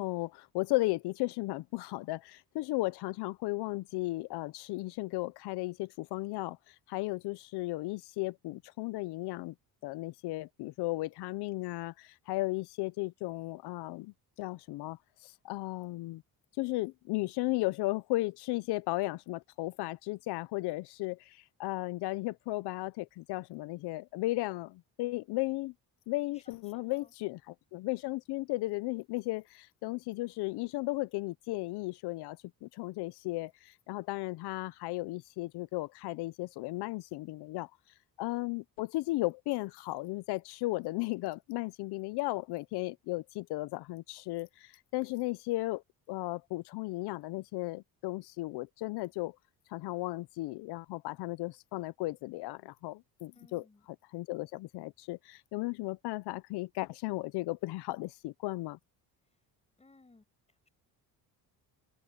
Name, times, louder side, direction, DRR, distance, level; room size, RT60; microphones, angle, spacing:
voice 1, 0.0-9.5 9.8-16.2 16.6-25.7 26.1-37.7 38.2-45.8 46.1-49.4 49.7-53.6 54.1-58.8, left 20 dB, 80° left, 0.6 m, -35 dB
voice 2, 26.3-27.1 53.3-53.9 59.8-60.7, left 3 dB, 15° left, 6.8 m, -62 dB
open air
cardioid pair, 125°, 39 cm